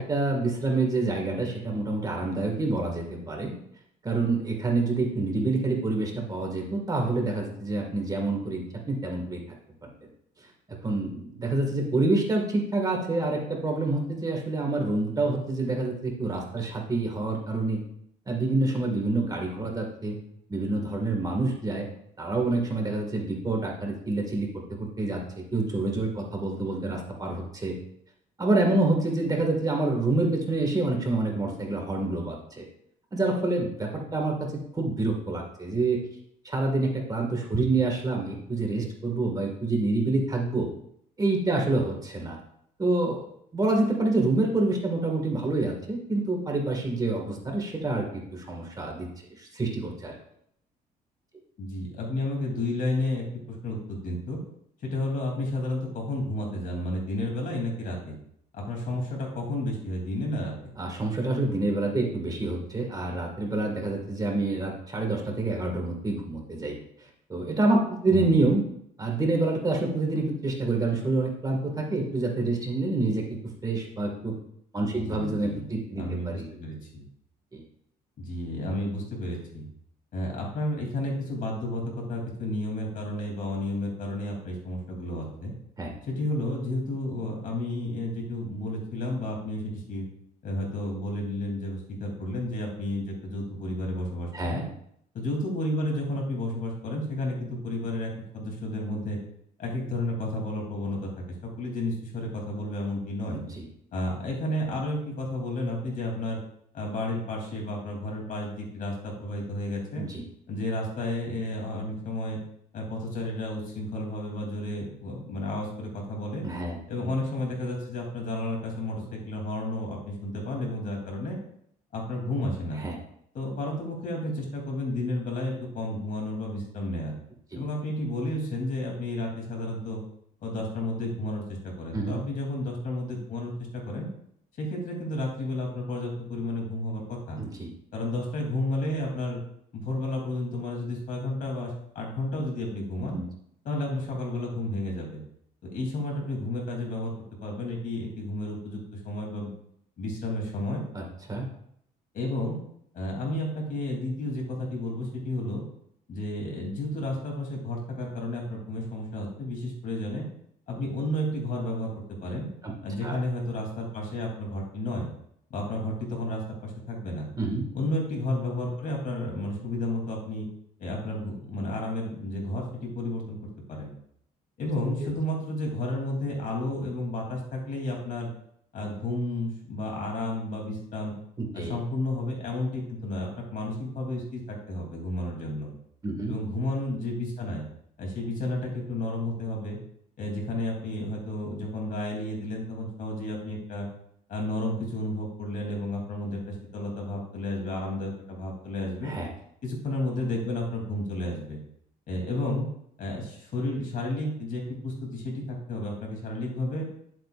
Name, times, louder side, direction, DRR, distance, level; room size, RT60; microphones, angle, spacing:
voice 1, 0.0-3.5 4.0-9.4 9.8-9.9 10.8-17.8 18.3-20.2 20.5-21.9 22.2-27.7 28.4-32.7 33.1-36.0 36.4-40.7 41.2-42.4 42.8-48.1 48.3-49.1 49.4-50.1 60.8-66.7 67.3-68.6 69.0-74.3 74.7-76.5 77.5-77.6 85.8-85.9 94.3-94.7 103.3-103.7 110.0-110.2 116.4-116.8 122.8-123.0 127.5-127.7 131.9-132.2 137.4-137.7 143.1-143.3 150.9-151.0 151.3-151.5 162.6-162.7 163.0-163.2 167.4-167.6 175.0-175.1 181.4-181.7 186.0-186.3 199.0-199.3, right 2 dB, 20° right, 1 dB, 1.9 m, -27 dB
voice 2, 51.6-53.2 53.6-54.4 54.8-58.2 58.5-60.7 68.1-68.4 74.9-75.7 75.9-77.0 78.2-79.7 80.1-85.5 86.1-90.0 90.4-94.6 95.1-99.2 99.6-101.1 101.4-103.4 103.9-106.4 106.7-110.0 110.5-112.4 112.7-116.4 116.9-121.4 121.9-122.8 123.3-127.2 127.5-130.0 130.4-134.1 134.6-137.4 137.9-139.4 139.7-143.2 143.6-145.2 145.7-147.1 147.4-149.5 150.0-150.8 152.1-152.6 152.9-155.6 156.1-160.2 160.7-161.9 162.2-162.5 162.8-165.1 165.5-167.3 167.7-170.5 170.8-173.4 173.7-173.9 174.6-178.3 178.7-181.1 181.5-185.7 186.3-187.6 188.0-189.8 190.2-193.9 194.3-199.1 199.6-201.6 202.1-202.7 203.0-206.9, left 1 dB, 55° left, 0 dB, 3.1 m, -32 dB
10.5 x 7.8 x 2.5 m, 0.70 s
cardioid pair, 110°, 17 cm